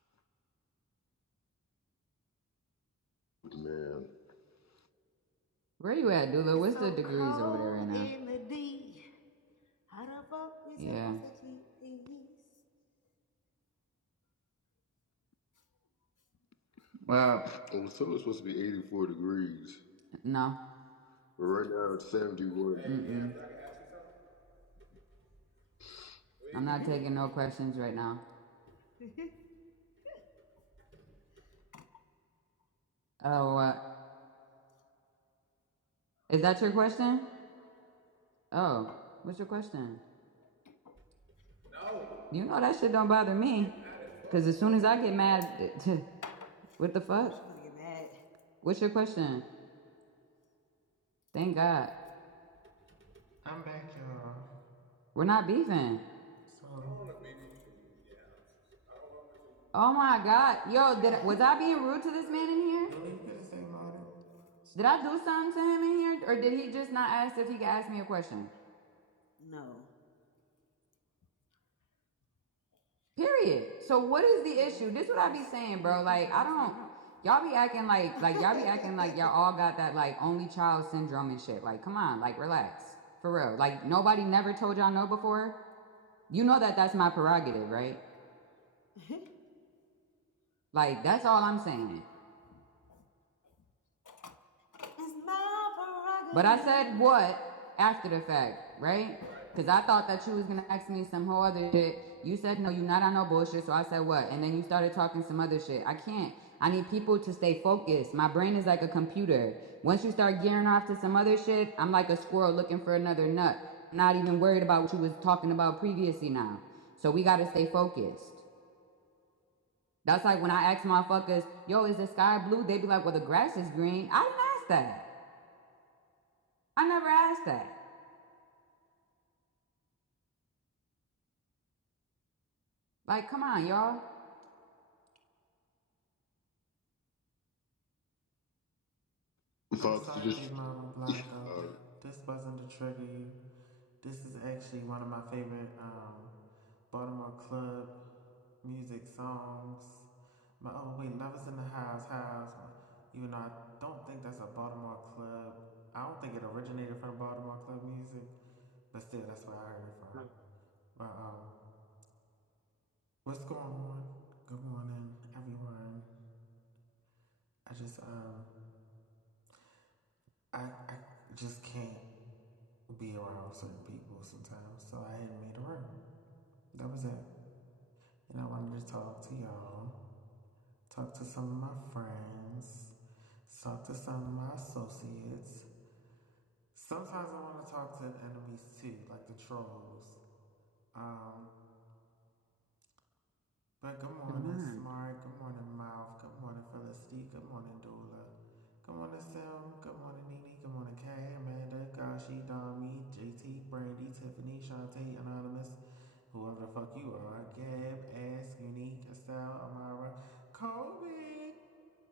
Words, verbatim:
Man. Where you at, Dula? What's the degrees over there right now? Yeah. Well, I was told it's supposed to be eighty-four degrees. No. But right now it's seventy-one. Mm-mm. I'm not taking no questions right now. Oh, what? Uh, is that your question? Oh, what's your question? No. You know that shit don't bother me. Because as soon as I get mad, what the fuck? What's your question? Thank God. I'm back, y'all. We're not beefing. Oh my God. Yo, did I, was I being rude to this man in here? Did I do something to him in here? Or did he just not ask if he could ask me a question? No. Period. So what is the issue? This is what I be saying, bro. Like, I don't... Y'all be acting like... Like, y'all be acting like y'all all got that, like, only child syndrome and shit. Like, come on. Like, relax. For real. Like, nobody never told y'all no before? You know that that's my prerogative, right? Like, that's all I'm saying. But I said what after the fact, right? Because I thought that you was going to ask me some whole other shit. You said, no, you're not on no bullshit. So I said what? And then you started talking some other shit. I can't. I need people to stay focused. My brain is like a computer. Once you start gearing off to some other shit, I'm like a squirrel looking for another nut. I'm not even worried about what you was talking about previously now. So we got to stay focused. That's like when I ask motherfuckers, yo, is the sky blue? They be like, well, the grass is green. I didn't ask that. I never asked that. Like, come on, y'all. Sorry, just, uh, this wasn't to trigger you. This is actually one of my favorite um, Baltimore club music songs. My, oh wait, Lovers in the House, House. Even though I don't think that's a Baltimore club. I don't think it originated from Baltimore club music, but still, that's where I heard it from. But um, what's going on? Good morning, everyone. I just um, I I just can't be around certain people sometimes, so I had made a room. That was it. And I wanted to talk to y'all, talk to some of my friends, talk to some of my associates. Sometimes I want to talk to enemies too, like the trolls. Um, but good morning, good Smart. Good morning, Mouth. Good morning, Felicity. Good morning, Dula. Good morning, Sim. Good morning, Nene. Good morning, Kay, Amanda, Gashi, Dami, J T, Brandy, Tiffany, Shantae, Anonymous, whoever the fuck you are, Gab, Ask, Unique, Estelle, Amara, Kobe.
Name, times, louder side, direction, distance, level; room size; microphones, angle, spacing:
voice 1, 3.4-4.1 17.5-19.8 21.4-22.8 25.8-26.2 139.7-140.4 141.1-141.8, left 6 dB, 65° left, 0.6 m, -35 dB
voice 2, 5.8-8.1 10.8-11.2 17.1-17.4 20.2-20.6 22.9-23.3 26.5-28.2 33.2-33.8 36.3-37.3 38.5-38.9 39.2-40.0 42.3-43.7 44.3-46.0 46.8-47.3 48.6-49.4 51.3-51.9 55.2-56.0 59.7-62.9 64.8-68.5 73.2-76.8 77.2-82.7 83.2-85.5 86.3-88.0 90.7-92.0 96.3-97.4 97.8-99.2 99.6-102.0 102.2-106.3 106.6-109.6 109.8-113.6 113.9-116.6 117.0-118.3 120.1-125.0 126.8-127.7 133.1-134.0 160.1-160.3 194.3-194.8, right 7 dB, 60° right, 0.6 m, -28 dB
voice 3, 6.6-9.2 9.9-12.4 21.6-22.4 26.7-27.6 29.0-29.4 30.0-30.2 31.7-31.8 36.3-36.4 38.9-39.0 39.5-39.6 40.4-41.0 41.6-41.7 44.8-45.0 46.2-46.6 47.2-48.2 61.1-61.4 69.4-69.9 74.6-75.4 75.8-76.9 78.1-79.3 89.0-89.3 92.5-92.6 92.9-93.0 94.0-94.4 94.7-97.0 99.2-99.7, left 4 dB, 85° left, 1.0 m, -41 dB
voice 4, 22.7-24.1 26.4-26.7 30.0-30.1 30.9-31.0 41.6-42.1 42.4-42.5 43.5-45.0 45.2-45.4 52.9-53.2 56.8-57.4 57.6-58.4 58.7-59.5 60.5-61.3 61.6-63.2 99.1-100.4, right 1 dB, 40° right, 4.9 m, -48 dB
voice 5, 53.4-54.6 56.5-57.0 62.9-64.1 64.6-64.8 139.8-141.6 142.0-146.3 146.6-148.1 148.6-150.0 150.2-153.5 153.8-155.6 155.9-158.7 158.9-160.3 161.0-161.5 163.3-164.1 164.5-166.1 167.7-168.5 169.5-169.9 170.5-171.0 171.3-172.0 172.9-175.9 176.7-177.3 178.0-180.0 180.9-185.7 186.8-190.1 190.9-191.5 193.8-198.3 198.8-211.5, right 3 dB, 75° right, 1.9 m, -44 dB
27.5 x 24.0 x 7.6 m
wide cardioid pair, 40°, 30 cm